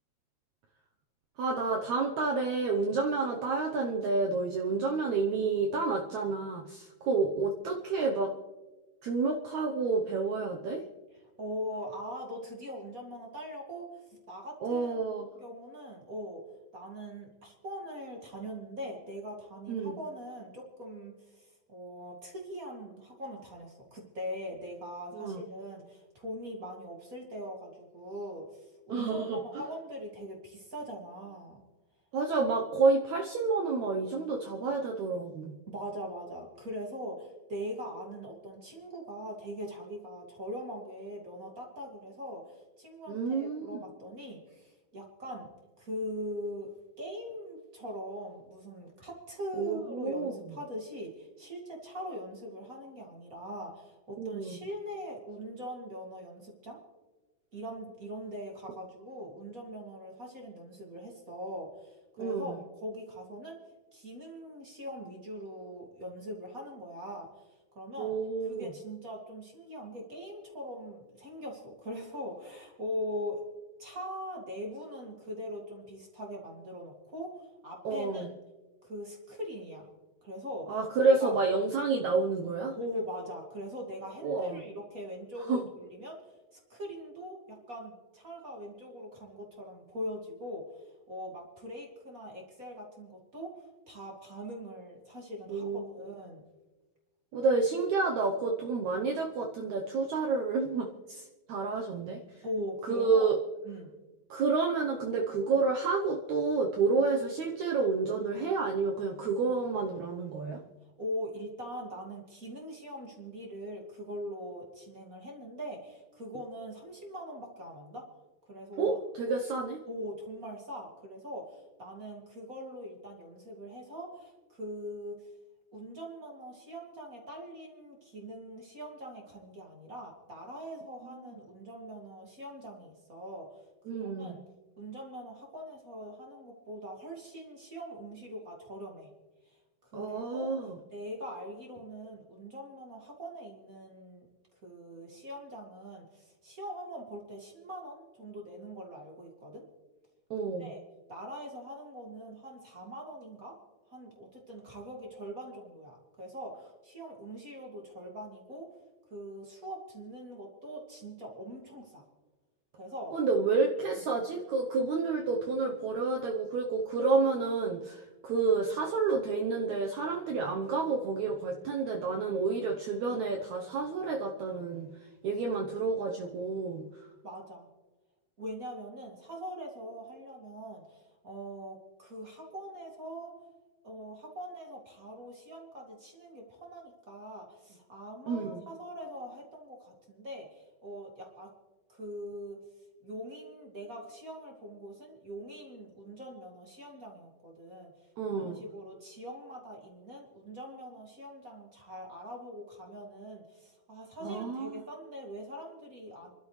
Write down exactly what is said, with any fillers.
아, 나 다음 달에 운전면허 따야 되는데, 너 이제 운전면허 이미 따놨잖아. 그거 어떻게 막 등록하고 배워야 돼? 어, 아, 너 드디어 운전면허 따려고? 나 같은 어, 경우는, 어, 나는 학원을 다녔는데, 내가 다닌 응, 학원은 조금, 어, 특이한 학원을 다녔어. 그때 내가 어, 사실은 돈이 많이 없을 때여가지고, 운전면허 학원들이 되게 비싸잖아. 맞아. 막 거의 팔십만 원 막 이 정도 잡아야 되더라고. 맞아, 맞아. 그래서 내가 아는 어떤 친구가 되게 자기가 저렴하게 면허 땄다 그래서 친구한테 음, 물어봤더니 약간 그 게임처럼 무슨 카트로 오, 연습하듯이 실제 차로 연습을 하는 게 아니라 어떤 오, 실내 운전 면허 연습장? 이런, 이런 데 가가지고 운전면허를 사실은 연습을 했어. 그래서 응, 거기 가서는 기능 시험 위주로 연습을 하는 거야. 그러면 그게 오, 진짜 좀 신기한 게 게임처럼 생겼어. 그래서, 어, 차 내부는 그대로 좀 비슷하게 만들어 놓고 어. 앞에는 그 스크린이야. 그래서 아, 그래서 내가 막 영상이 나오는 거야? 오, 맞아. 그래서 내가 핸들을 우와. 이렇게 왼쪽으로 돌리면 스크린도 약간 차가 왼쪽으로 간 것처럼 보여지고, 어, 막 브레이크나 엑셀 같은 것도 다 반응을 사실은 오. 하거든. 근데 신기하다. 그거 돈 많이 들 것 같은데 투자를 잘하셨네. 오, 그래서, 그, 음. 그러면은 근데 그거를 하고 또 도로에서 실제로 운전을 해? 아니면 그냥 그것만으로 하는 거예요? 오, 일단 나는 기능 시험 준비를 그걸로 진행을 했는데, 그거는 삼십만 원밖에 안 한다? 그래서 어? 되게 싸네? 오, 정말 싸. 그래서 나는 그걸로 일단 연습을 해서 그 운전면허 시험장에 딸린 기능 시험장에 간 게 아니라 나라에서 하는 운전면허 시험장이 있어. 그거는 음. 운전면허 학원에서 하는 것보다 훨씬 시험 응시료가 저렴해. 그래서 아, 내가 알기로는 운전면허 학원에 있는 그 시험장은 시험 한번 볼 때 십만 원 정도 내는 걸로 알고 있거든? 어. 근데 나라에서 하는 거는 한 사만 원인가? 한 어쨌든 가격이 절반 정도야. 그래서 시험 응시료도 절반이고 그 수업 듣는 것도 진짜 엄청 싸. 그래서 근데 왜 이렇게 싸지? 그, 그분들도 돈을 벌어야 되고, 그리고 그러면은 그 사설로 돼 있는데 사람들이 안 가고 거기로 갈 텐데 나는 오히려 주변에 다 사설에 갔다는 얘기만 들어가지고, 맞아. 왜냐면은 사설에서 하려면 어 그 학원에서 어 학원에서 바로 시험까지 치는 게 편하니까 아마 음, 사설에서 했던 것 같은데 어 약간 그 용인 내가 시험을 본 곳은 용인 운전면허 시험장이었거든. 그런 어, 식으로 지역마다 있는 운전면허 시험장 잘 알아보고 가면은 아 사실은 되게 아, 싼데 왜 사람들이 안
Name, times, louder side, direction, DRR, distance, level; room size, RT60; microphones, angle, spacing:
voice 1, 1.4-8.3 9.0-10.8 14.6-15.3 19.7-20.0 25.1-25.4 28.9-29.4 32.1-35.6 43.1-43.8 49.6-50.3 54.2-54.6 62.2-62.6 68.0-68.7 77.9-78.3 80.7-82.8 84.2-84.6 85.5-85.7 95.5-95.8 97.3-102.2 102.9-103.4 104.3-110.6 118.8-119.8 133.9-134.4 139.9-140.8 150.3-150.7 163.1-174.9 175.2-176.9 188.3-188.6 198.2-198.6 204.2-204.8, right 4 dB, 65° right, 1 dB, 2.0 m, -29 dB
voice 2, 11.4-15.1 15.4-16.4 16.7-31.6 35.7-45.5 45.8-56.8 57.5-63.6 63.9-68.1 68.5-73.4 73.8-78.3 78.8-79.9 80.2-80.8 81.1-81.4 82.8-96.4 102.4-103.3 103.6-103.9 111.0-118.1 118.4-119.0 119.8-125.3 125.7-134.4 134.8-139.1 139.4-140.5 140.9-144.3 144.6-149.6 150.4-150.8 151.1-153.6 153.9-158.7 159.1-162.0 162.7-163.2 177.2-177.7 178.4-183.3 183.8-191.5 191.9-192.6 193.0-206.3, equal, 30° right, 0 dB, 2.1 m, -42 dB
28.0 x 12.0 x 3.2 m, 1.2 s
omnidirectional pair, 4.1 m